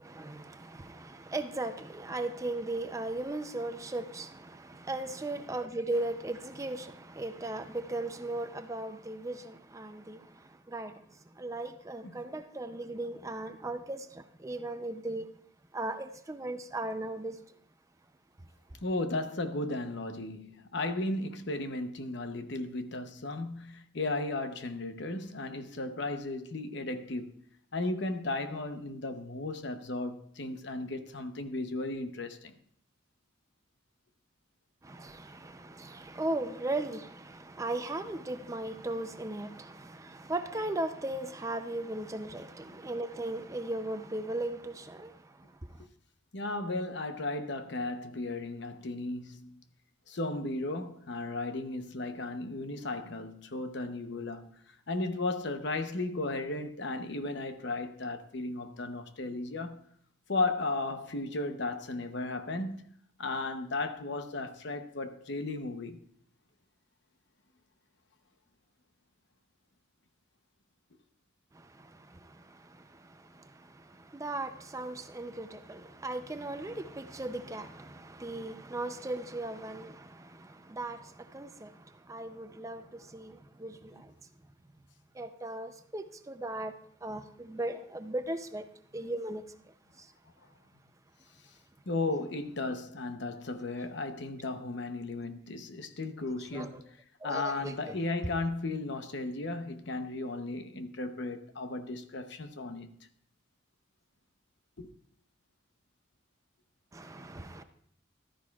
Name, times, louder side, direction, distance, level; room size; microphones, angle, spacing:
voice 1, 0.0-15.3 15.7-17.4 34.8-45.9 71.5-84.3 85.1-86.8 87.0-90.1 96.5-96.8 97.2-97.9 106.9-107.6, right 2 dB, 15° right, 0.5 m, -38 dB
voice 2, 18.8-27.4 27.7-32.5 45.8-45.9 46.3-49.5 50.1-54.5 54.9-59.9 60.3-62.9 63.2-66.0 91.9-96.8 97.2-102.9 104.8-104.9, left 2 dB, 60° left, 0.9 m, -35 dB
14.5 x 12.5 x 2.4 m
head